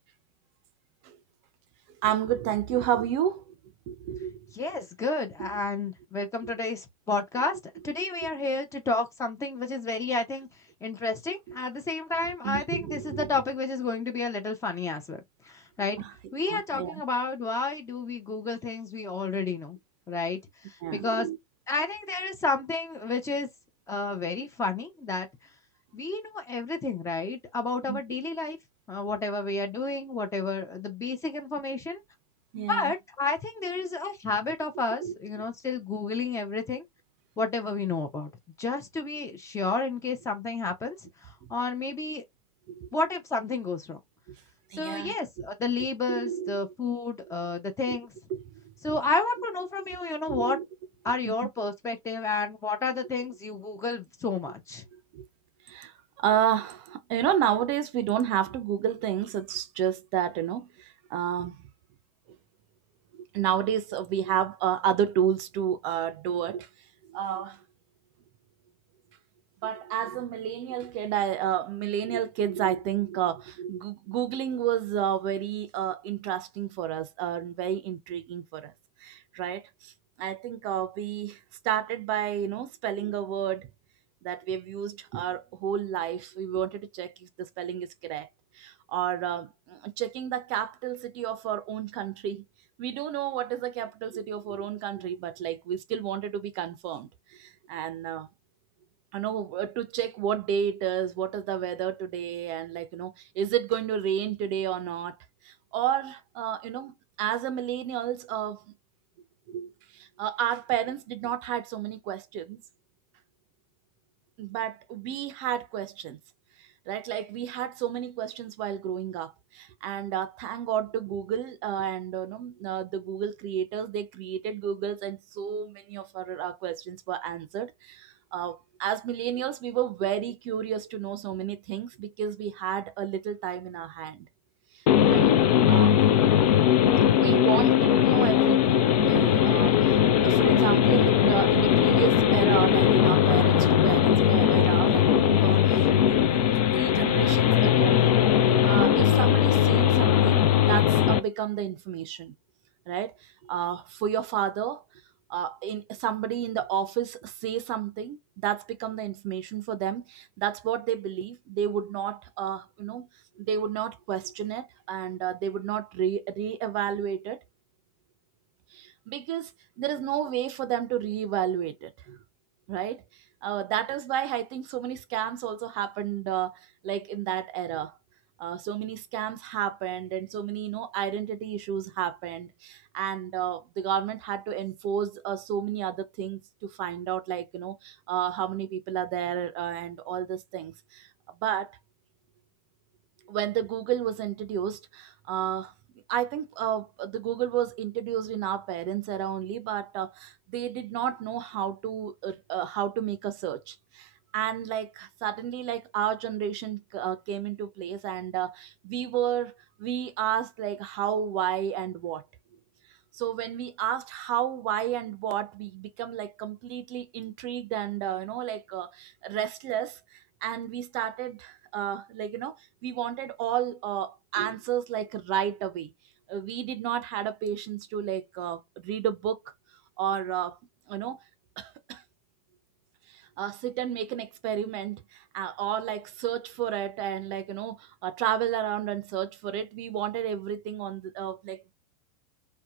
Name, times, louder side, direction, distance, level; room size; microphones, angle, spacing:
voice 1, 2.0-3.4 3.9-4.4 5.4-5.5 8.2-8.3 12.4-13.3 16.0-16.1 16.5-17.0 20.8-21.4 27.9-28.0 32.5-32.9 35.0-35.1 42.7-42.9 44.7-45.1 46.1-46.5 47.9-48.0 48.3-48.4 48.9-49.0 50.3-50.7 51.2-51.3 55.1-55.2 55.7-61.6 63.1-66.7 67.1-67.6 69.6-78.7 79.0-79.9 80.2-81.4 81.6-83.7 84.2-88.3 88.5-92.4 92.8-98.3 99.1-105.2 105.4-108.6 109.5-112.6 114.4-116.2 116.6-134.3 134.7-135.4 135.7-136.0 137.1-148.0 148.6-152.3 152.9-154.8 155.3-163.1 163.4-167.4 168.7-169.5 169.8-172.2 172.7-173.0 173.4-177.9 178.4-191.1 191.3-191.8 193.3-195.7 196.1-209.5 209.8-212.2 213.1-222.6 222.8-225.9 226.3-229.4 230.0-230.6 230.9-231.2 231.6-232.0 233.1-241.7, right 10 dB, 45° right, 0.5 m, -31 dB
voice 2, 4.5-10.5 10.8-15.2 15.4-16.0 16.3-19.8 20.1-21.3 21.7-23.5 23.9-25.3 25.9-28.6 28.9-32.0 32.5-36.8 37.4-38.3 38.6-42.2 42.9-44.0 44.8-48.1 48.8-50.6 51.0-54.8, left 3 dB, 15° left, 0.5 m, -31 dB
sound 1, 134.9-151.2, left 10 dB, 65° left, 0.4 m, -20 dB
2.7 x 2.1 x 2.3 m
hypercardioid pair, 105°, 21 cm